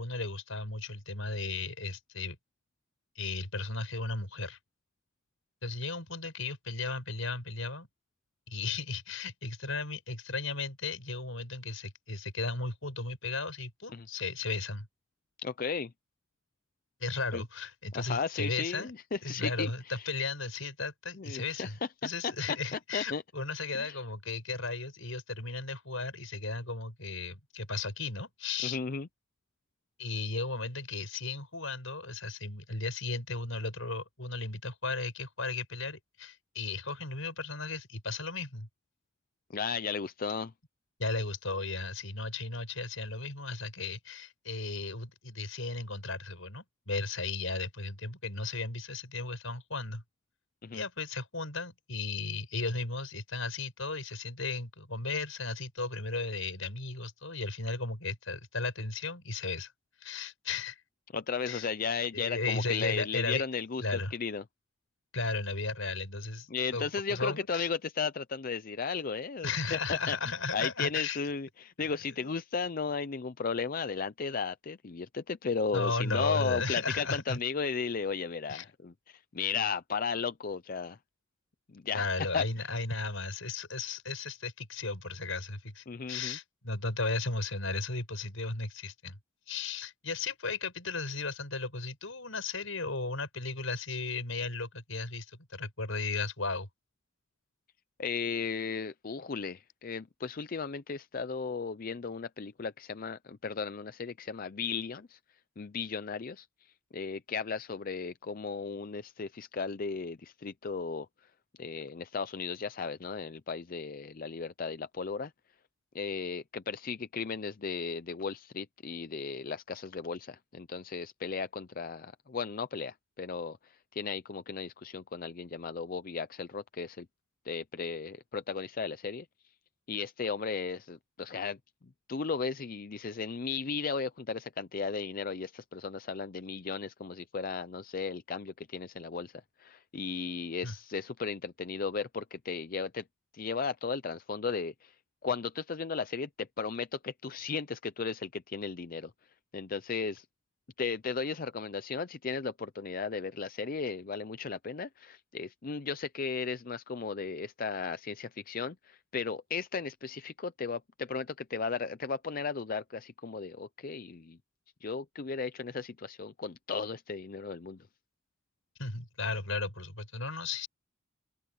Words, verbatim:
uno le gustaba mucho el tema de este el personaje de una mujer. Entonces llega un punto en que ellos peleaban, peleaban, peleaban y extrañami- extrañamente llega un momento en que se, eh, se quedan muy juntos, muy pegados y ¡pum! Ujú. se, se besan. Ok. Es raro. Entonces Ajá, se sí, sí. besan, claro, Sí. estás peleando así, ta, ta, y se besan. Entonces uno se queda como que, ¿qué rayos? Y ellos terminan de jugar y se quedan como que, ¿qué pasó aquí, no? Ujú, ujú. Y llega un momento en que siguen jugando, o sea, se invi- al día siguiente uno al otro, uno le invita a jugar, hay que jugar, hay que pelear, y escogen los mismos personajes y pasa lo mismo. Ah, ya le gustó. Ya le gustó, ya así noche y noche hacían lo mismo hasta que eh, ut- y deciden encontrarse, bueno, verse ahí ya después de un tiempo que no se habían visto ese tiempo que estaban jugando. Y Ujú. ya pues se juntan y ellos mismos y están así y todo y se sienten, co- conversan así todo, primero de, de amigos, todo, y al final como que está, está la tensión y se besan. Otra vez, o sea, ya, ya era Eh, y como que se- le, era, le era, vi- dieron el gusto claro, adquirido. claro, en la vida real, entonces Y son, entonces yo creo que son tu amigo te estaba tratando de decir algo, ¿eh? O sea, ahí tienes un... Digo, si te gusta, no hay ningún problema, adelante, date, diviértete, pero No, si no. no, platica con tu amigo y dile, oye, mira, mira, para loco, o sea, ya. Claro, hay, hay nada más. Es, es, es este ficción, por si acaso, es ficción. Ujú, ujú. No, no te vayas a emocionar, esos dispositivos no existen. Y así pues hay capítulos así bastante locos. ¿Y tú una serie o una película así media loca que hayas visto que te recuerde y digas, wow? Eh, újule, eh, pues últimamente he estado viendo una película que se llama, perdón, una serie que se llama Billions, Billonarios, eh, que habla sobre cómo un este fiscal de distrito eh, en Estados Unidos, ya sabes, ¿no? En el país de la libertad y la pólvora, eh, que persigue crímenes de, de Wall Street y de las casas de bolsa. Entonces pelea contra, bueno, no pelea, pero tiene ahí como que una discusión con alguien llamado Bobby Axelrod, que es el eh, pre- protagonista de la serie. Y este hombre es, o sea, tú lo ves y dices, en mi vida voy a juntar esa cantidad de dinero y estas personas hablan de millones como si fuera, no sé, el cambio que tienes en la bolsa. Y es es súper entretenido ver porque te lleva, te, te lleva a todo el trasfondo de cuando tú estás viendo la serie, te prometo que tú sientes que tú eres el que tiene el dinero. Entonces, te, te doy esa recomendación. Si tienes la oportunidad de ver la serie, vale mucho la pena. Es- yo sé que eres más como de esta ciencia ficción, pero esta en específico te va, te prometo que te va a dar, te va a poner a dudar así como de, ok, ¿yo qué hubiera hecho en esa situación con todo este dinero del mundo? Claro, claro, por supuesto. No, no, sí.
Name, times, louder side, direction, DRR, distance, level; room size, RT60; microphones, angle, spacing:
voice 1, 0.0-2.4 3.2-4.6 5.6-7.9 8.5-14.9 17.0-18.9 19.2-21.8 22.0-28.8 30.0-38.7 41.0-50.0 50.7-59.7 60.0-60.8 61.5-61.7 62.1-63.4 63.8-64.1 65.1-67.7 69.4-71.2 71.8-71.9 72.2-72.3 75.7-77.4 78.5-78.6 81.9-89.2 89.5-96.7 140.6-140.7 168.8-170.7, left 3 dB, 85° left, 5.7 m, -35 dB
voice 2, 15.4-15.9 17.3-17.4 17.9-20.1 21.1-21.7 22.2-23.2 23.8-24.0 28.6-29.1 39.5-40.5 50.6-50.8 61.1-64.4 66.5-70.2 70.5-81.0 81.7-82.1 82.3-82.5 85.9-86.4 98.0-105.2 105.6-106.5 106.9-111.1 111.6-115.3 115.9-127.1 127.5-129.3 129.9-131.6 132.1-139.3 139.6-143.0 143.3-144.9 145.2-149.1 149.5-150.3 150.8-164.4 164.8-167.8, left 5 dB, 45° left, 0.5 m, -35 dB
open air
head